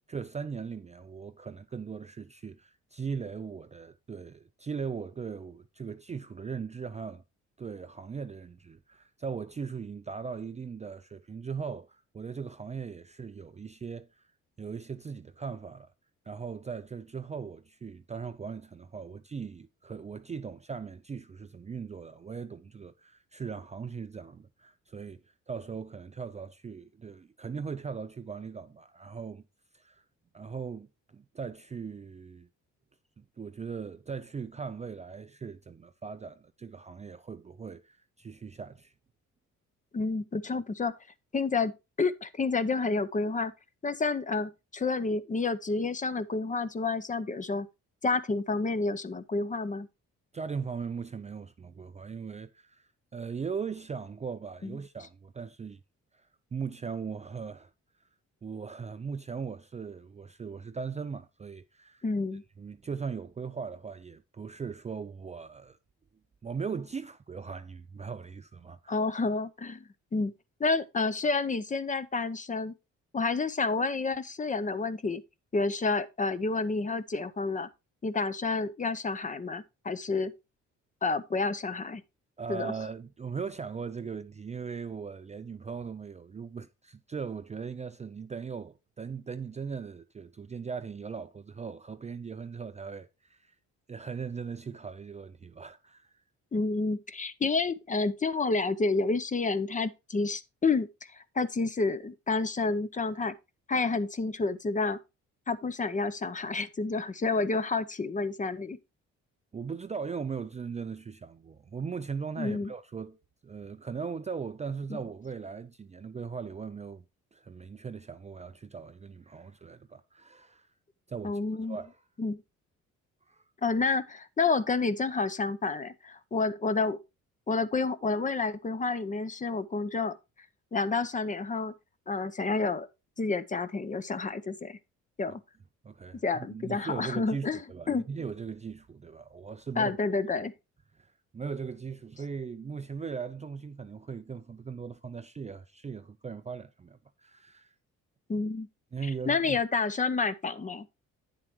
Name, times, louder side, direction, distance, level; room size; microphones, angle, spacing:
voice 1, 0.1-7.2 7.6-14.2 14.6-15.9 16.3-25.2 25.5-29.4 29.7-30.0 30.3-32.5 33.2-38.9 50.3-55.8 56.5-57.7 58.4-62.0 62.6-65.8 66.4-69.0 82.4-93.5 93.9-96.1 109.5-113.2 113.4-117.0 117.3-120.7 121.1-121.4 121.7-122.0 123.3-123.4 135.8-139.9 141.0-147.7 148.9-149.6, right 5 dB, 25° right, 0.4 m, -39 dB
voice 2, 39.9-40.9 41.3-41.7 42.0-43.5 43.8-47.7 48.0-49.9 54.6-54.8 62.0-62.4 68.9-69.8 70.1-70.3 70.6-72.7 73.1-75.2 75.5-77.7 78.0-80.3 81.0-82.0 82.5-82.7 96.5-103.3 103.7-105.0 105.5-108.8 112.4-112.7 114.9-115.0 121.2-121.8 122.2-122.4 123.6-127.0 127.5-130.2 130.7-131.7 132.1-132.9 133.2-134.8 135.2-135.4 136.2-137.6 137.9-138.0 139.8-140.5 148.3-148.7 149.3-150.9, left 3 dB, 25° left, 0.7 m, -29 dB
9.2 x 7.5 x 3.0 m
cardioid pair, 90°, 30 cm